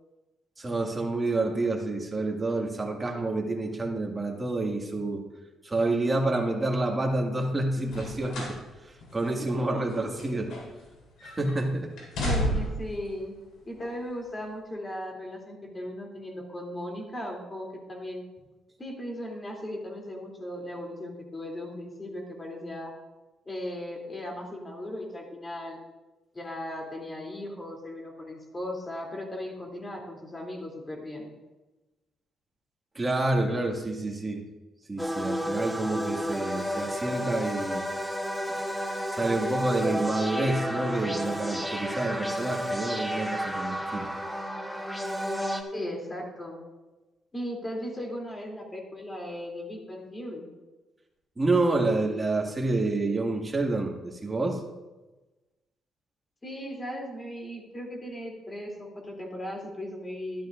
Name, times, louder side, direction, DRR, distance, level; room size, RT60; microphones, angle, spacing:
voice 1, 0.6-5.2 5.6-8.6 9.1-10.5 11.2-11.9 33.0-34.4 34.9-37.9 39.1-44.1 51.4-54.6, right 2 dB, 20° right, 1 dB, 2.0 m, -28 dB
sound 1, 7.8-8.6 9.0-9.1 9.9-10.9 11.2-11.6 12.0-12.9 13.8-13.9, equal, 75° left, 3.6 m, -31 dB
voice 2, 9.4-10.0 12.2-13.3 13.6-18.2 18.8-22.9 23.4-25.8 26.3-31.3 45.7-46.6 47.3-50.5 56.4-60.5, left 1 dB, 25° left, 0 dB, 3.0 m, -37 dB
sound 2, 35.0-45.6, equal, 5° left, 1.1 m, -31 dB
13.0 x 12.0 x 2.6 m, 1.1 s
cardioid pair, 90°, 0 cm